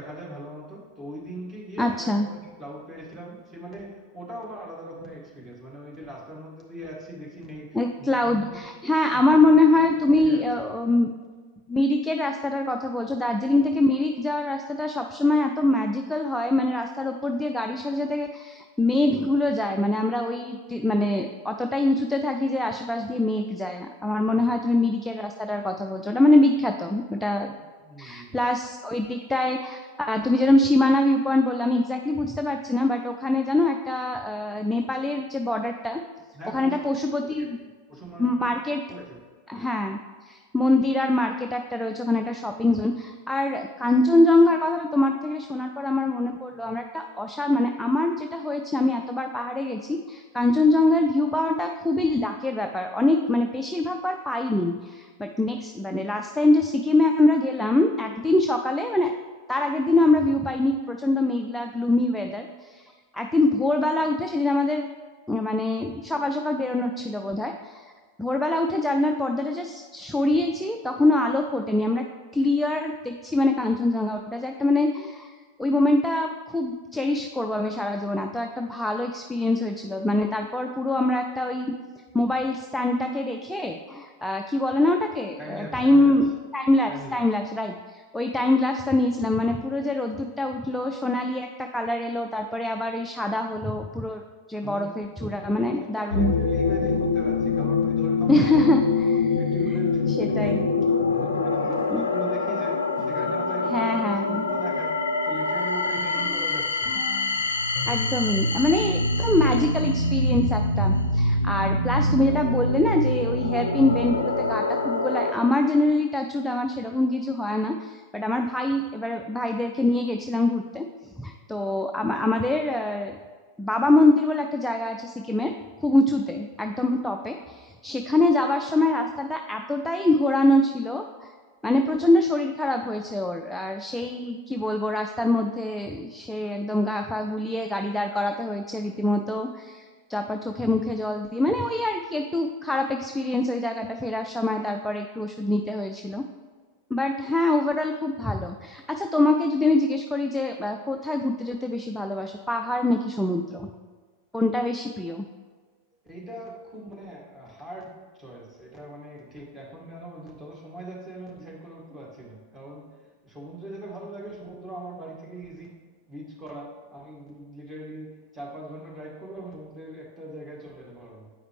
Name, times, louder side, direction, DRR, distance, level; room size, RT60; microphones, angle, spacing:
voice 1, 0.0-8.6 9.1-10.7 24.3-24.5 27.5-28.4 36.3-36.8 37.4-37.5 37.9-38.3 38.9-39.2 85.4-86.2 86.9-87.2 94.6-98.6 99.3-100.6 101.1-106.8 107.3-107.5 125.4-125.6 127.4-127.6 156.1-165.8 166.1-171.3, right 1 dB, 15° right, -3 dB, 1.9 m, -40 dB
voice 2, 1.8-2.3 7.7-11.1 11.7-27.5 28.0-36.0 36.5-37.6 38.2-38.8 39.5-40.0 40.3-59.1 59.5-64.9 65.3-67.8 68.2-72.0 72.3-75.3 75.6-81.7 82.1-94.2 94.5-96.3 98.3-99.3 100.2-100.7 101.9-102.1 103.7-104.5 107.9-120.8 121.2-123.2 123.6-125.5 125.8-131.3 131.6-139.8 140.1-146.2 146.9-153.7 154.3-155.3, left 2 dB, 5° left, 3 dB, 0.4 m, -24 dB
sound 1, 96.1-115.3, left 3 dB, 75° left, 0.4 m, -24 dB
sound 2, 101.8-102.3 103.0-103.5 106.2-107.3 107.7-108.4 109.4-109.9 112.2-112.7 113.8-114.3, left 6 dB, 40° left, 0.7 m, -40 dB
8.9 x 4.8 x 3.2 m, 1.5 s
figure-of-eight pair, 90°, 0 cm